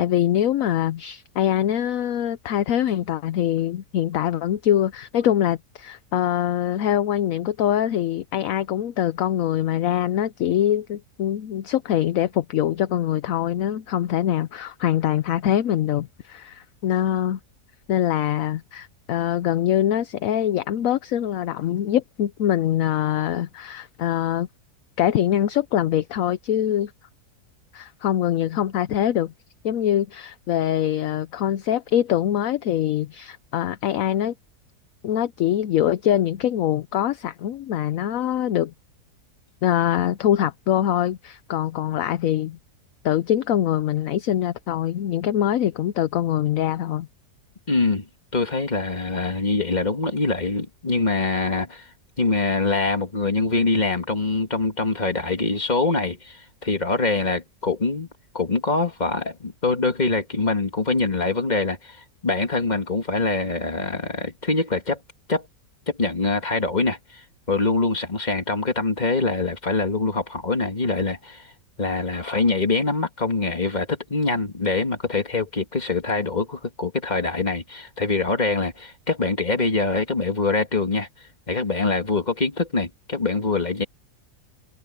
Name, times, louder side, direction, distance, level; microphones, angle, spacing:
voice 1, 0.0-17.4 17.9-24.5 25.0-26.9 27.7-29.3 29.6-34.3 35.0-38.7 39.6-42.6 43.0-47.1, left 11 dB, 65° left, 1.0 m, -23 dB
voice 2, 47.7-48.1 48.3-51.9 52.2-58.1 58.3-65.0 65.3-65.5 66.0-67.2 67.5-71.5 71.8-81.1 81.5-83.8, left 3 dB, 25° left, 2.3 m, -24 dB
omnidirectional pair, 1.7 m